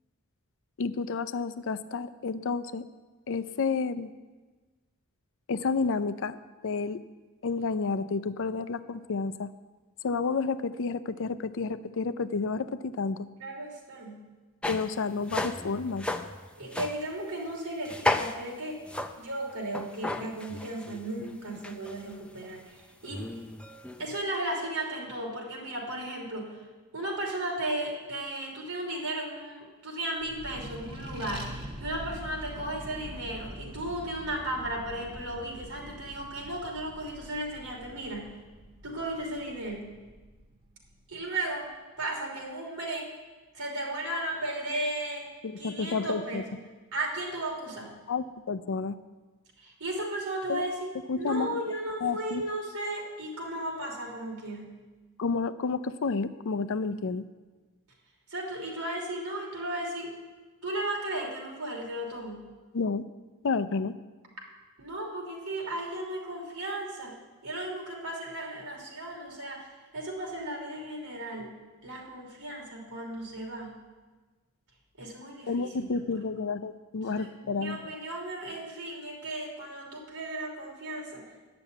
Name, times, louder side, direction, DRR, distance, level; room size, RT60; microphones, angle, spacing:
voice 1, 0.8-2.8 3.3-4.1 5.5-6.4 6.6-7.0 7.4-9.5 10.0-13.3 14.7-16.1 45.4-46.4 48.1-49.0 50.5-50.6 51.1-51.6 52.0-52.4 55.2-57.2 62.7-63.0 63.4-63.9 75.5-77.8, left 4 dB, 60° left, 13 dB, 0.5 m, -30 dB
voice 2, 13.4-14.3 16.6-18.8 19.2-22.8 23.0-23.2 24.0-26.6 26.9-38.4 38.8-39.9 41.1-41.7 42.0-43.1 43.5-45.3 45.6-46.6 46.9-48.0 49.6-50.9 51.2-54.8 58.3-60.1 60.6-62.5 64.8-67.2 67.4-69.7 69.9-71.5 71.8-73.7 75.0-75.7 75.9-76.2 77.1-81.2, right 1 dB, 85° right, -1 dB, 2.9 m, -35 dB
sound 1, 14.6-14.9 15.3-17.0 17.9-18.5 18.9-22.6 23.0-24.2, left 2 dB, 5° left, 0.5 m, -34 dB
Accelerating revving vroom, 30.2-41.1, equal, 25° right, 1.5 m, -44 dB
10.0 x 6.9 x 8.0 m, 1.3 s
head